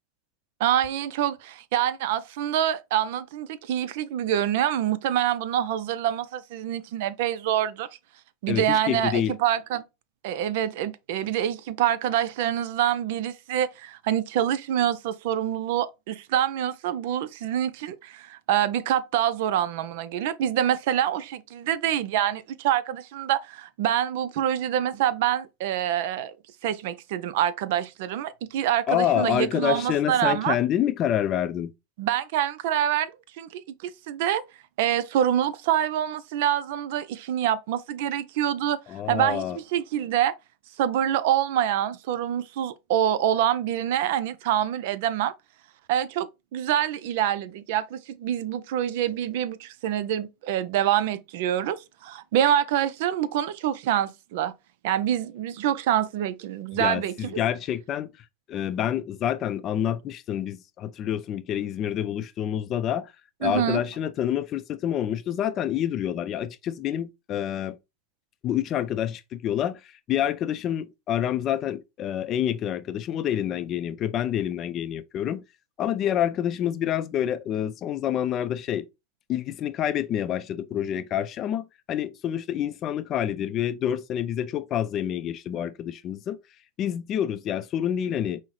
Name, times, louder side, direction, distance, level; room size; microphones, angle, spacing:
voice 1, 0.6-7.9 8.4-9.8 10.2-26.3 26.6-30.6 32.0-34.4 34.8-38.8 39.1-40.3 40.8-45.3 45.9-54.5 54.8-57.4 63.4-63.8, right 11 dB, 70° right, 0.4 m, -26 dB
voice 2, 8.5-9.3 28.9-31.7 38.9-39.6 56.7-58.1 58.5-63.1 63.4-67.8 68.4-69.8 70.1-75.4 75.8-78.8 79.3-86.4 86.8-88.4, left 10 dB, 40° left, 0.4 m, -27 dB
5.4 x 2.0 x 3.0 m
supercardioid pair, 115°, 0 cm